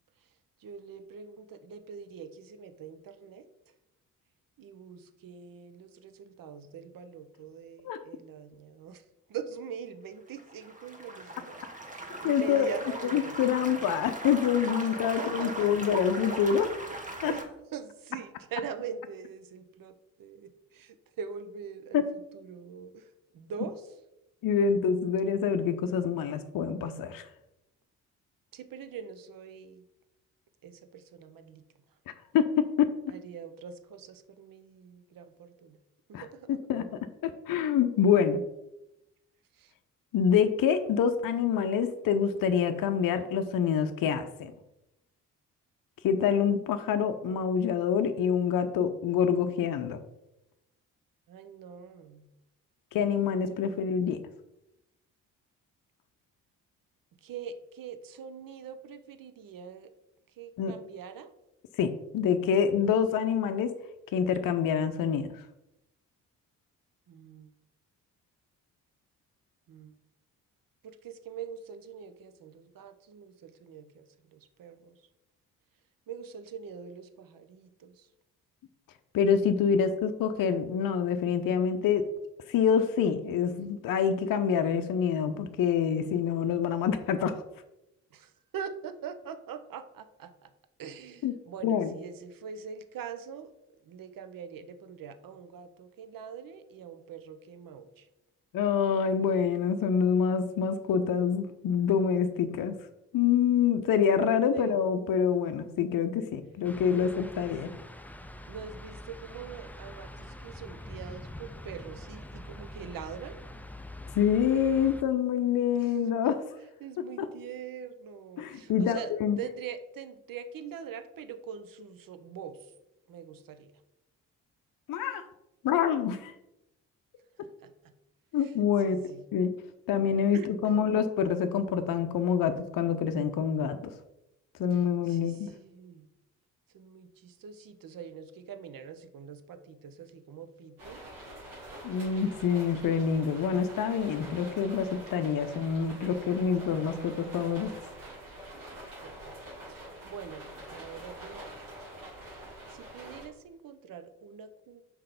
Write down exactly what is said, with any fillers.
Yo le pregunta- le pediría que se meta a internet y busque los resultados del baloto del año dos mil veinticinco y me los diga Eso, eso es inmediatamente. trampa. Eso es un caso para el futuro. Sí, claramente es el plot de, de Volver al Futuro dos. Y entonces debería saber qué cosas malas pueden pasar. Sí, pero yo no soy esa persona maligna. Haría otras cosas con mi gran fortuna. Bueno, ¿de qué dos animales te gustaría cambiar los sonidos que hacen? ¿Qué tal un pájaro maullador y un gato gorgojeando? Ay, no. ¿Qué animales preferirías? ¿Qué, qué sonido preferiría que Mm, cambiara? Sí, ¿de qué dos animales que intercambiaran sonidos? Mm, mm. Porque es que me gusta el sonido que hacen los gatos, me gusta el sonido que hacen los perros, me gusta el sonido de los pajaritos. Pero si tuvieras que escoger, no, definitivamente sí o sí, es, hay que cambiar el sonido porque si no nos van a matar a todos. Bueno, si Bueno, ese fuese el caso, le cambiaría, le pondría a un gato que ladre y a un perro que maulle. ay, bueno, son los más mascotas domésticas. Mm, sería raro, ¿Sí? pero, pero bueno, sí, creo que sí, creo que lo aceptaría. ¿No has visto como a gatos que son criados por perros y, y como que ladran? Sí, son muy lindos. Es muy tierno. Y O sea, también, tendría, tendría que ladrar, pero con su so- voz. Me gustaría. Sí, bueno, sí. sí. También he visto cómo los perros se comportan como gatos cuando crecen con gatos. Son muy, muy Sí, lindos. sí. Son muy chistositos. Hay unos que caminan así con las patitas, así como pitbull. Mm, sí, re lindos. Bueno, está bien, creo que lo aceptaría. Son, creo que mis dos mascotas favoritas. Bueno, ahora tú. Si pudieras encontrar una, cu-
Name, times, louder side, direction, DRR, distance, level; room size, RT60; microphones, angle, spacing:
voice 1, 0.6-3.5 4.6-13.4 13.7-13.8 14.8-16.0 17.3-17.4 17.7-23.9 28.5-29.9 30.6-31.6 33.1-35.8 36.1-36.6 39.5-39.7 51.3-52.3 53.5-53.7 57.2-59.9 60.3-61.3 67.1-67.5 69.7-70.0 70.8-75.0 76.1-78.1 79.8-80.0 88.1-90.5 90.8-93.5 93.8-98.1 104.5-104.8 106.9-107.6 108.5-113.4 115.7-116.0 116.8-122.7 123.1-123.7 127.4-127.9 128.4-128.5 128.8-129.2 130.3-131.0 134.7-136.1 136.7-141.0 146.1-146.3 146.5-146.9 149.0-149.4 149.7-151.7 152.4-154.8, right 7 dB, 50° right, 11 dB, 0.8 m, -43 dB
sound 1, 10.3-17.4, right 1 dB, 15° right, 1.4 m, -39 dB
voice 2, 12.2-12.7 13.0-16.7 17.2-17.3 21.9-22.0 24.4-27.3 32.3-32.9 36.1-36.2 36.7-36.8 37.2-38.4 40.1-44.5 46.0-50.0 52.9-54.2 60.6-60.7 61.7-63.7 64.1-65.5 79.1-82.1 82.5-87.4 91.2-91.3 91.6-91.9 98.5-102.8 103.1-107.7 114.1-116.4 117.2-117.3 118.4-119.4 124.9-125.2 125.6-126.4 128.3-129.0 129.3-129.5 129.9-133.8 134.6-135.5 141.8-147.7, left 7 dB, 50° left, 7 dB, 0.7 m, -26 dB
sound 2, 106.6-115.0, left 1 dB, 5° left, 0.4 m, -44 dB
sound 3, 140.8-153.3, right 1 dB, 85° right, 2.4 m, -45 dB
5.7 x 4.7 x 5.0 m, 0.90 s
hypercardioid pair, 40°, 44 cm